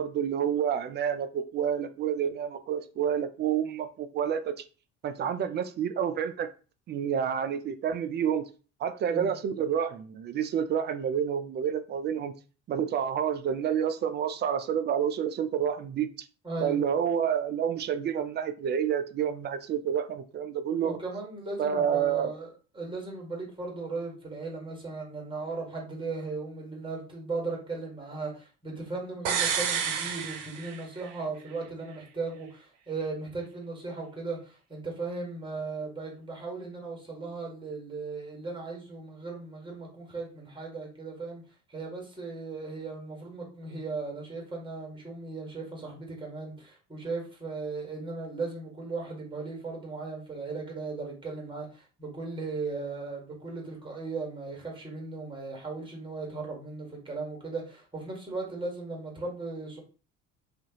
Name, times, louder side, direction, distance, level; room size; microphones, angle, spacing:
voice 1, 0.0-4.6 5.0-6.5 6.9-8.5 8.8-12.3 12.7-16.3 16.6-20.9 21.6-22.3, right 8 dB, 30° right, 0.4 m, -29 dB
voice 2, 16.4-16.8 20.8-22.5 22.7-41.4 41.7-59.8, right 3 dB, 15° right, 1.4 m, -37 dB
sound 1, 29.2-31.2 31.5-31.6, right 7 dB, 75° right, 0.6 m, -30 dB
2.7 x 2.5 x 2.9 m
hypercardioid pair, 65°, 37 cm